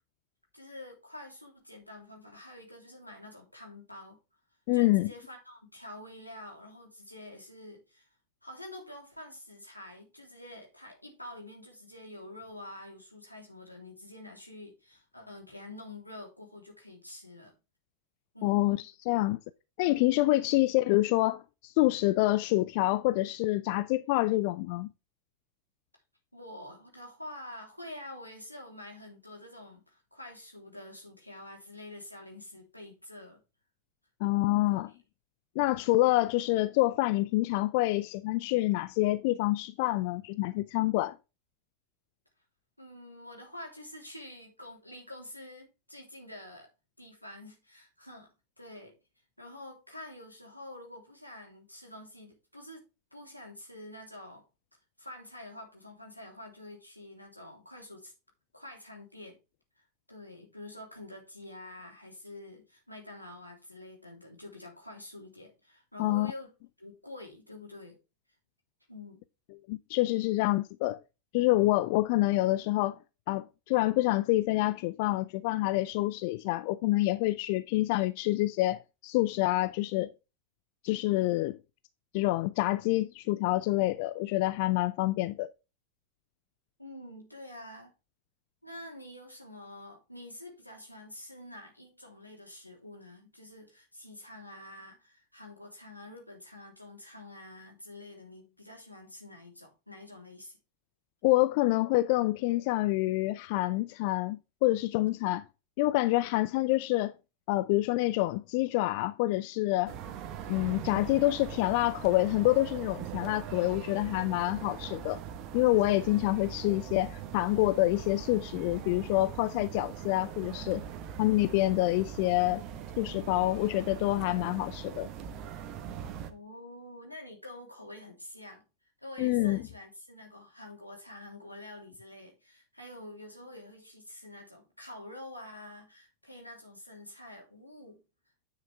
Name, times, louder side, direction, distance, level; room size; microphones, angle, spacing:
voice 1, 0.5-4.2 4.7-8.1 8.4-17.5 18.3-18.9 20.5-20.6 26.3-33.4 34.7-34.8 42.8-46.7 47.0-49.0 49.4-52.8 53.1-54.5 55.0-58.1 58.5-59.4 59.8-66.5 66.8-68.0 68.9-69.2 86.8-87.9 88.6-100.6 126.3-128.6 129.0-138.0, left 1 dB, 90° left, 3.1 m, -47 dB
voice 2, 4.7-5.1 18.4-18.8 19.1-19.4 19.8-24.9 34.2-34.9 35.6-41.2 66.0-66.3 69.7-71.0 71.3-73.0 73.3-80.1 80.8-81.6 82.1-85.5 101.2-105.4 105.8-107.1 107.5-109.9 110.5-115.2 115.5-120.8 121.2-122.6 123.0-125.1 129.2-129.6, left 18 dB, 45° left, 0.4 m, -27 dB
sound 1, 109.9-126.3, right 9 dB, 40° right, 1.2 m, -41 dB
9.7 x 5.8 x 3.5 m
figure-of-eight pair, 90°, 0 cm